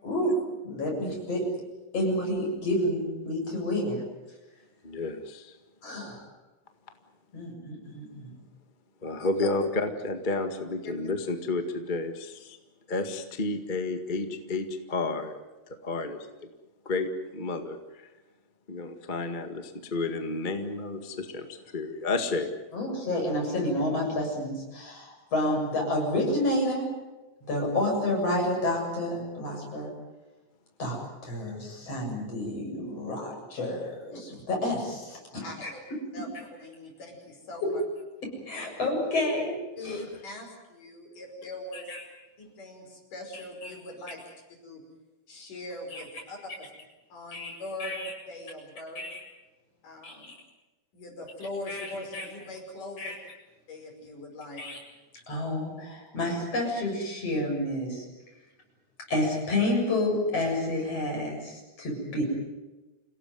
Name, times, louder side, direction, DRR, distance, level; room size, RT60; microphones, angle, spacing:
voice 1, 0.0-0.4 0.6-1.5 1.9-4.0 5.8-6.2 7.3-8.3 22.7-26.9 27.5-29.9 30.8-31.0 31.2-35.7 38.5-39.6 39.8-39.9 41.7-42.0 43.6-43.7 45.9-46.0 47.3-47.5 47.8-48.1 49.0-49.2 50.0-50.2 51.7-51.9 52.1-52.2 53.0-53.2 54.6-54.8 55.3-58.0 59.1-62.2, left 1 dB, 45° left, 0 dB, 8.4 m, -29 dB
voice 2, 4.8-5.5 9.0-12.6 12.9-15.4 15.8-16.3 16.8-18.1 18.7-22.5 39.8-40.1, left 3 dB, 25° left, 6 dB, 1.1 m, -31 dB
voice 3, 9.2-9.5 10.8-10.9 34.1-34.2 35.4-35.8 36.1-36.3 36.6-37.8 39.8-41.9 42.4-44.2 44.6-44.8 45.3-46.7 47.1-48.0 48.3-49.0 49.8-50.2 50.9-53.1 53.7-54.6, left 2 dB, 65° left, 2 dB, 6.8 m, -41 dB
28.0 x 17.5 x 9.4 m, 1.1 s
omnidirectional pair, 4.0 m